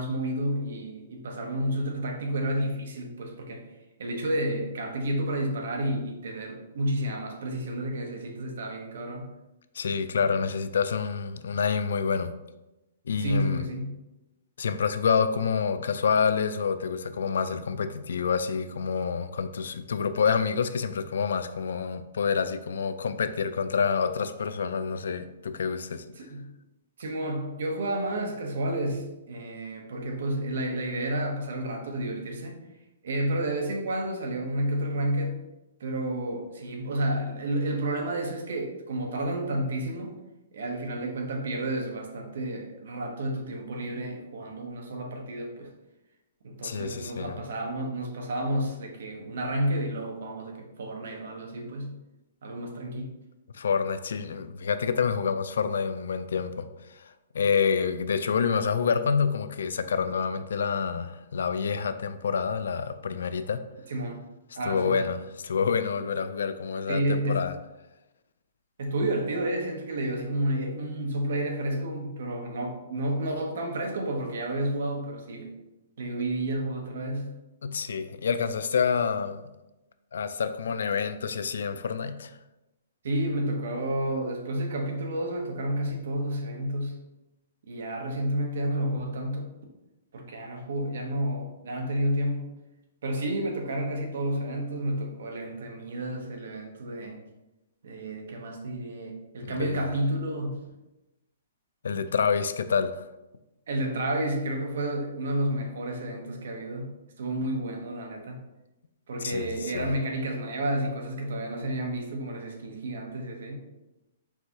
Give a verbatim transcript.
movido y, y pasarme a un shooter táctico era difícil, pues porque el hecho de quedarte quieto para disparar y, y tener muchísima más precisión de la que necesitas estaba bien cabrón. Sí, claro, necesitas un, un aim muy bueno. ¿Y Sí, siento que mm, sí. siempre has jugado como casuales o te gusta como más el competitivo, así como con tus- tu grupo de amigos, que siempre es como más como poder así como competir contra otras personas, no sé, tú qué gustes? Sí, Simón, yo jugaba más casuales, eh, porque pues la, la idea era pasar el rato, de divertirse, eh, pero de vez en cuando salía una que otra ranked, pero sí, o sea, el, el problema de eso es que como tardan tantísimo, eh, al final de cuentas pierdes bastante rato de tu tiempo libre jugando una sola partida, pues. Sí, Entonces sí, nos sí. la pasábamos, nos pasábamos de que una ranked y luego jugábamos de que Fortnite o algo así, pues, algo más tranquilo. Fortnite, sí. Fíjate que también jugamos Fortnite un buen tiempo. Eh, de hecho, volvimos a jugar cuando como que sacaron nuevamente la, la vieja temporada, la primerita. Simón, ah, Estuvo sí. bueno, estuvo bueno volver a jugar como esa Sí, temporada. estuvo divertido, ¿eh? Siento que le dio así como un, un soplo de aire fresco, pero no, no, no tan fresco pues, porque ya lo habías jugado, pero sí, le dio vidilla al juego otra vez. Sí, y alcanzaste a, a estar como en eventos y así en Fortnite. Sí, me tocó, después del capítulo dos me tocaron casi todos los eventos y ya recientemente ya no lo juego tanto porque ya no juego, ya no, ya no he tenido tiempo. Pero sí, me tocaron casi todos los eventos, me tocó el evento de Midas, el evento de, de, ¿de qué más te diré? El cambio de De- capítulo. el de Travis, ¿qué tal? El de Travis creo que fue uno de los mejores eventos que ha habido. Estuvo muy bueno, la neta. Sí, Porque sí. eran mecánicas nuevas y cosas que todavía no se habían visto, como las skins gigantes y así.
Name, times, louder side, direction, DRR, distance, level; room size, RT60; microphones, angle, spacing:
voice 1, 0.0-3.6 4.0-9.3 13.2-14.0 26.2-26.5 27.0-32.6 33.0-35.4 35.8-40.1 40.5-45.7 46.4-52.0 52.4-53.1 63.9-64.2 64.6-65.1 66.9-67.6 68.8-75.5 76.0-77.4 83.0-87.0 87.7-89.5 90.1-92.5 93.0-97.2 97.8-100.7 103.7-108.4 109.1-113.6, right 1 dB, 60° right, 2 dB, 0.8 m, -31 dB
voice 2, 9.7-12.3 13.1-13.7 14.6-26.0 46.6-47.3 53.5-63.6 64.6-65.2 65.4-67.5 77.6-79.5 80.1-82.4 99.4-99.8 101.8-103.1 109.2-109.9, left 6 dB, 75° left, 11 dB, 0.3 m, -28 dB
4.7 x 3.3 x 2.8 m, 0.99 s
hypercardioid pair, 175°, 0 cm